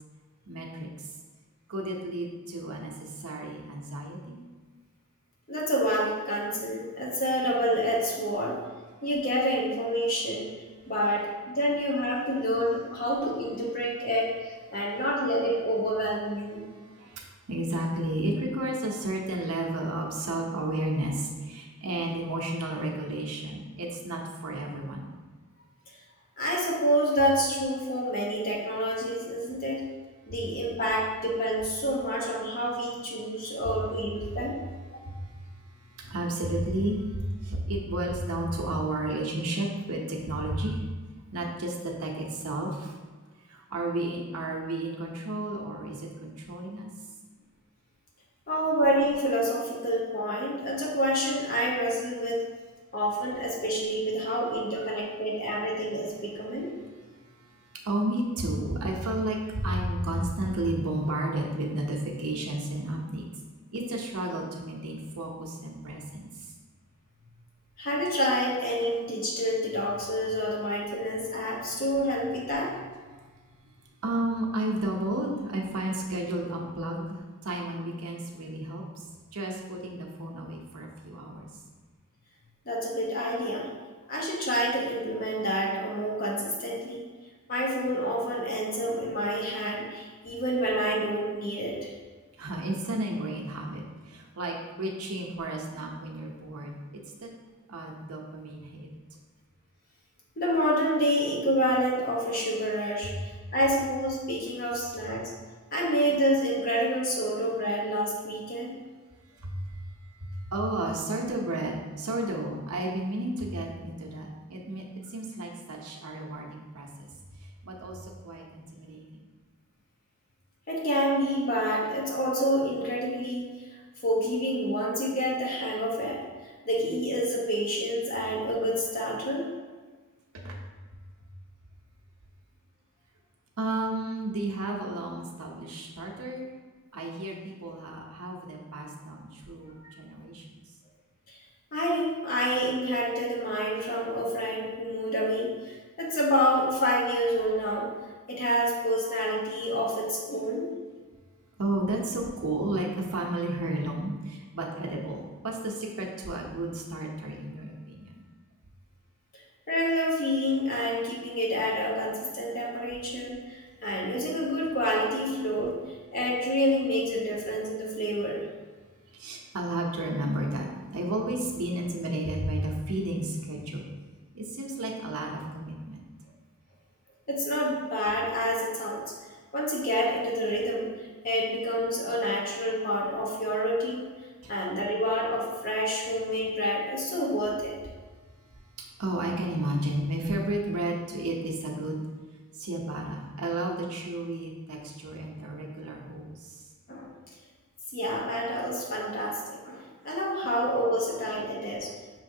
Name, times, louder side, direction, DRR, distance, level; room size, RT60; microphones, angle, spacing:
voice 1, 0.5-0.9 1.7-4.4 14.9-15.1 16.6-17.2 17.5-25.1 33.3-33.4 34.2-34.3 35.0-35.4 35.9-40.8 41.3-42.9 43.5-46.9 54.8-54.9 57.1-63.3 63.7-66.3 74.0-78.8 79.3-81.5 92.4-97.3 97.7-98.9 109.4-109.8 110.2-114.8 115.1-117.1 117.6-119.2 130.3-130.6 133.6-136.5 136.9-140.4 151.6-158.1 169.1-173.9 174.3-176.0 184.4-184.5 188.8-192.0 192.6-196.6, right 1 dB, 85° right, -1 dB, 0.8 m, -32 dB
voice 2, 5.5-8.6 9.0-10.5 10.9-16.6 26.4-29.8 30.3-34.6 34.9-35.0 48.5-52.4 52.9-56.7 67.8-72.8 82.7-83.7 84.1-87.0 87.5-91.9 100.4-105.3 105.7-108.7 120.7-123.5 124.0-129.4 139.8-139.9 141.3-141.4 141.7-147.9 148.3-150.7 159.3-159.4 159.7-165.8 166.1-168.4 177.3-179.0 179.5-180.9 181.2-184.0 184.5-187.8 196.9-197.1 197.9-201.9, equal, 40° left, -3 dB, 0.9 m, -28 dB
6.0 x 3.2 x 2.7 m, 1.4 s
head